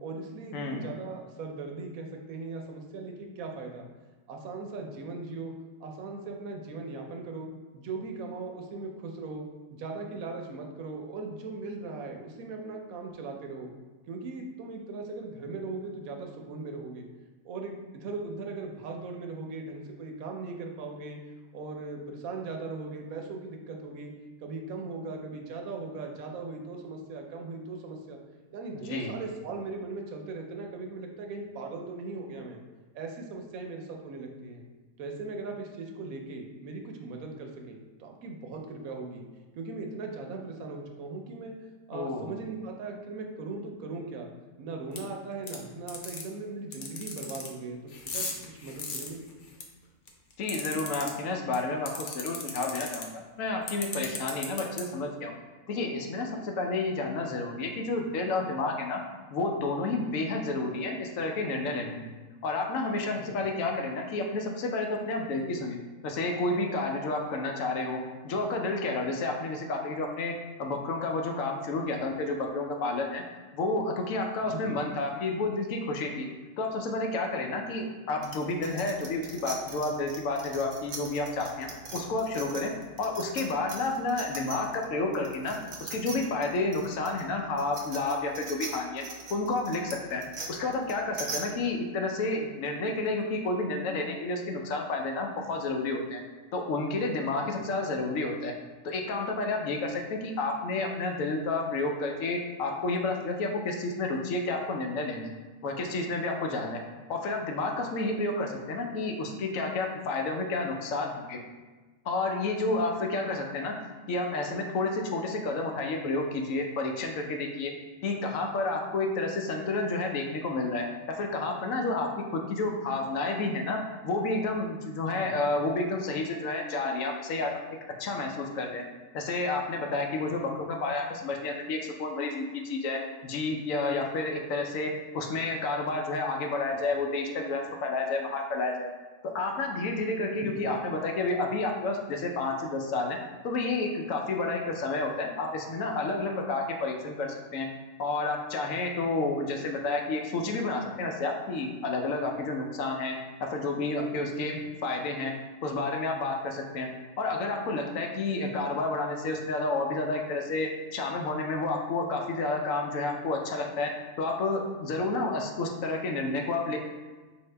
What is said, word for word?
Honestly इतनी हुँ, ज़्यादा सरदर्दी कह सकते हैं या समस्या लेके क्या फ़ायदा? आसान सा जीवन जियो, आसान से अपना जीवन यापन करो, जो भी कमाओ उसी में खुश रहो, ज़्यादा की लालच मत करो और जो मिल रहा है उसी में अपना काम चलाते रहो। क्योंकि तुम एक तरह से अगर घर में रहोगे तो ज़्यादा सुकून में रहोगे और इ इधर-उधर अगर भाग-दौड़ में रहोगे, ढंग से कोई काम नहीं कर पाओगे और परेशान ज़्यादा रहोगे, पैसों की दिक्कत होगी, कभी कम होगा, कभी ज़्यादा होगा, ज़्यादा हुई तो समस्या, कम हुई तो समस्या। यानी जो जी। सारे सवाल मेरे मन में चलते रहते हैं ना, कभी-कभी लगता है कहीं पागल तो नहीं हो गया मैं? ऐसी समस्याएँ मेरे साथ होने लगती हैं। तो ऐसे में अगर आप इस चीज़ को लेके मेरी कुछ मदद कर सकें, तो आपकी बहुत कृपया होगी। क्योंकि मैं इतना ज़्यादा परेशान हो चुका हूँ कि मैं अ, ओह! समझ ही नहीं पाता आखिर मैं करूँ तो करूँ क्या? ना रोना आता है, ना हँसना आता है, एकदम में मेरी ज़िंदगी बर्बाद हो गई है। तो कृपया कुछ मदद करें मेरी। जी, ज़रूर मैं आपकी ना इस बारे में आपको ज़रूर सुझाव देना चाहूँगा। मैं आपकी भी परेशानी ना अच्छे से समझ गया हूँ। देखिए, इसमें ना सबसे पहले ये जानना ज़रूरी है कि जो दिल और दिमाग है ना, वो दोनों ही बेहद ज़रूरी है इस तरह के निर्णय लेने में। और आप ना हमेशा सबसे पहले क्या करें ना कि अपने सबसे पहले तो अपने आप दिल की सुनें। वैसे कोई भी कार्य जो आप करना चाह रहे हो, जो आपका दिल कह रहा हो, जैसे आपने जैसे कहा था कि जो आपने अ, बकरों का वो जो काम शुरू किया था, उनके जो बकरियों का पालन है, वो अ, क्योंकि आपका जी, उसमें जी। मन था, आपकी वो दिल की खुशी थी। तो आप सबसे पहले क्या करें ना कि आप जो भी दिल है, जो भी उसकी बात जो आप दिल की बात है, जो आपकी जो भी आप चाहते हैं, उसको आप शुरू करें और उसके बाद ना अपना दिमाग का प्रयोग करके ना उसके जो भी फ़ायदे, नुकसान है ना, हाँ, लाभ या फिर जो भी हानि है, उनको आप लिख सकते हैं। उसके बाद आप क्या कर सकते हैं ना कि एक तरह से निर्णय के लिए क्योंकि कोई भी निर्णय लेने के लिए उसके नुकसान-फ़ायदे ना बहुत ज़रूरी होते हैं। तो उनके लिए दिमाग ही सबसे ज़्यादा ज़रूरी होता है। तो एक काम तो पहले आप ये कर सकते हैं कि आपने अपना दिल का प्रयोग करके आपको ये पता चलेगा कि आपको किस चीज़ में रुचि है, कि आपको निर्णय लेना है और किस चीज़ में भी आपको जाना है। और फिर आप दिमाग का उसमें ये प्रयोग कर सकते हैं ना कि उसके क्या-क्या फ़ायदे होंगे, क्या नुकसान होंगे। और ये जो आप फिर क्या कर सकते हैं ना कि आप ऐसे में थोड़े से छोटे से कदम उठाइए, प्रयोग कीजिए, परीक्षण करके देखिए कि कहाँ पर आपको एक तरह से संतुलन जो है देखने को मिल रहा है या फिर कहाँ पर ना जो आपकी खुद की जो भावनाएँ भी हैं ना, वो भी एकदम ज जो है अ, वो भी एकदम सही से जो है जा रही हैं। आप सही आप एक अच्छा महसूस कर रहे हैं। जैसे आपने बताया कि वो जो बकरों का पाया आपको समझ नहीं आता कि एक सुकून भरी ज़िंदगी जी जाए जी या या फिर एक तरह से उसमें कारोबार जो है आगे बढ़ाया जाए, वो देश तक जो है उसको फैलाया जाए, बाहर फैलाया जाए। तो आप ना धीरे-धीरे करके जी, क्योंकि जी। आपने बताया कि अभी अभी आपके पास जैसे पाँच से दस साल हैं, तो वो ये एक काफ़ी बड़ा एक समय होता है। आप इसमें ना अलग-अलग प्रकार के परीक्षण कर सकते हैं और आप चाहें तो जैसे बताया कि एक सूची भी बना सकते हैं वैसे आप कि अलग-अलग आपके जो नुकसान हैं या फिर जो भी आपके उसके फ़ायदे हैं, उस बारे में आप बात कर सकते हैं। और अगर आपको लगता है कि कारोबार बढ़ाने से उसमें ज़्यादा और भी ज़्यादा एक तरह से शामिल होने में वो आपको काफ़ी ज़्यादा काम जो है आपको अच्छा लगता है, तो आप ज़रूर ना अस उस तरह के निर्णय को आप लें।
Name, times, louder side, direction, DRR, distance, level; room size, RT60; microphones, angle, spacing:
voice 1, 0.0-3.9 4.3-5.5 5.8-7.5 7.7-13.7 14.1-17.1 17.4-21.2 21.5-24.1 24.4-28.2 28.5-32.6 32.9-34.6 35.0-39.3 39.6-41.5 41.9-44.3 44.6-49.3 63.2-63.5 74.4-74.8 125.1-125.4 140.4-140.7, right 3 dB, 90° right, 2 dB, 1.1 m, -39 dB
voice 2, 0.5-0.8 28.7-29.2 41.9-42.3 50.4-53.1 53.4-55.3 55.7-59.0 59.3-62.1 62.4-65.8 66.0-68.0 68.2-70.3 70.6-73.2 73.5-76.3 76.6-82.7 83.0-89.0 89.3-90.2 90.5-96.2 96.5-98.5 98.8-105.3 105.6-106.8 107.1-111.4 112.0-113.7 114.1-117.7 118.0-128.8 129.1-138.9 139.3-143.2 143.4-147.7 148.0-155.3 155.6-156.9 157.2-163.9 164.2-166.8, left 2 dB, 75° left, 2 dB, 1.0 m, -30 dB
sound 1, 44.9-45.0 45.5-45.6 45.9-46.2 46.7-47.5 47.9-49.6 50.1-51.1 51.5-51.6 51.8-53.0 53.7-54.8, left 5 dB, 55° left, 0.5 m, -35 dB
sound 2, 78.2-84.8 85.1-91.4, right 3 dB, 50° right, 0.7 m, -40 dB
4.5 x 2.8 x 3.2 m, 1.3 s
omnidirectional pair, 1.4 m